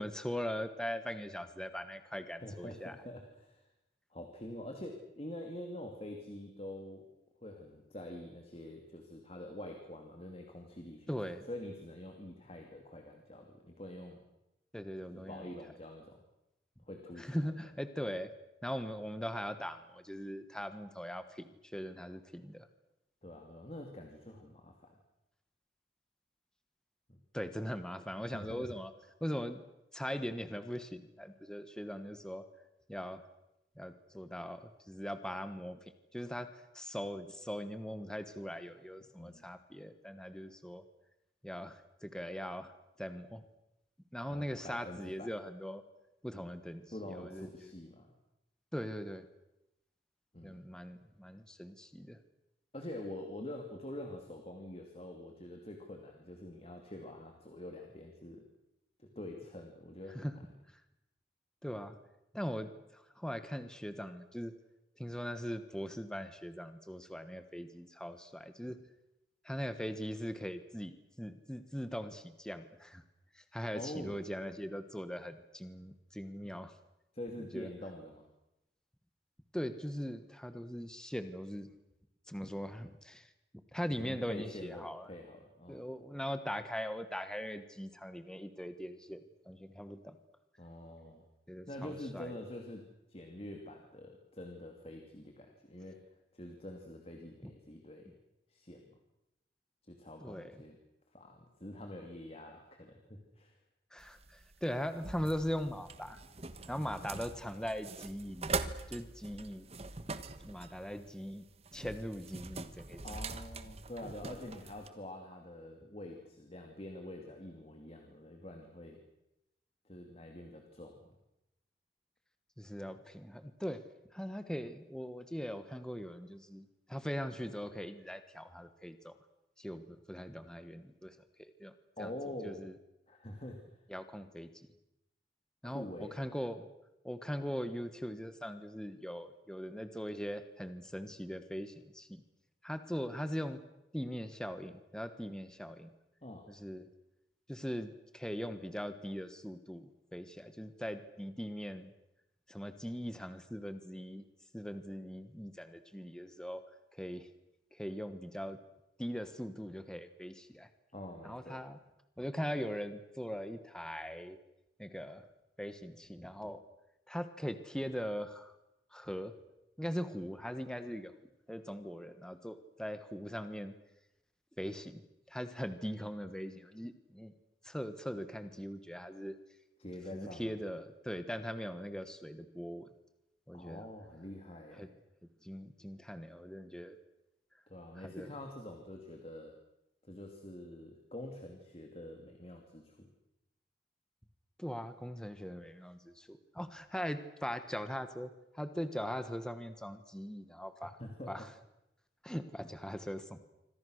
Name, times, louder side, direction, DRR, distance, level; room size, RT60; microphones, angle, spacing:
voice 1, 0.0-3.0 11.1-11.4 14.7-15.6 17.2-18.3 18.6-22.7 27.3-28.9 29.2-29.6 29.9-32.4 32.9-33.2 33.8-40.8 41.4-42.7 43.0-43.4 44.1-45.8 46.2-47.7 48.7-49.3 50.4-52.2 60.1-60.5 60.7-60.8 61.6-62.0 62.3-64.5 65.0-68.8 69.4-73.0 73.3-76.7 77.4-77.7 79.5-81.7 82.3-83.3 83.7-85.1 85.7-90.2 91.5-92.4 97.4-97.5 100.2-100.6 103.9-106.2 106.7-109.7 110.5-111.4 111.7-113.0 122.6-123.8 124.1-129.1 129.6-131.7 132.0-132.1 132.4-132.7 133.9-134.7 135.6-136.7 137.0-142.2 142.6-143.6 143.9-145.9 146.5-146.9 147.5-151.9 152.5-154.2 154.5-156.6 156.9-157.3 157.7-158.6 159.0-160.7 161.2-161.8 162.2-164.4 164.8-165.3 165.6-166.6 167.1-168.6 168.9-169.3 169.8-171.1 171.5-173.7 174.6-175.0 175.3-177.3 177.6-179.4 180.1-182.9 183.5-183.8 184.7-184.9 185.4-187.0 188.0-188.3 194.6-201.0 201.3-201.5 202.2-203.4, equal, 5° left, 9 dB, 1.3 m, -41 dB
voice 2, 2.4-3.6 4.1-7.1 7.4-11.1 11.5-14.2 15.3-16.2 16.9-17.4 23.2-25.0 27.1-27.2 28.3-28.7 39.2-39.5 44.3-45.3 46.9-48.1 50.3-50.6 52.7-58.4 59.0-60.3 73.7-74.2 77.1-78.3 83.9-85.8 90.6-91.3 91.7-96.0 96.3-98.2 98.5-98.9 99.9-100.8 101.1-103.6 113.0-119.0 119.8-121.1 132.0-132.6 133.1-133.6 135.6-136.2 146.2-146.5 160.9-161.6 179.8-180.6 183.5-184.9 187.7-189.5 190.1-193.1 201.0-201.3, left 1 dB, 30° left, 3 dB, 2.7 m, -46 dB
sound 1, 104.0-114.9, right 4 dB, 35° right, 1.3 m, -43 dB
27.5 x 25.5 x 6.6 m, 0.89 s
head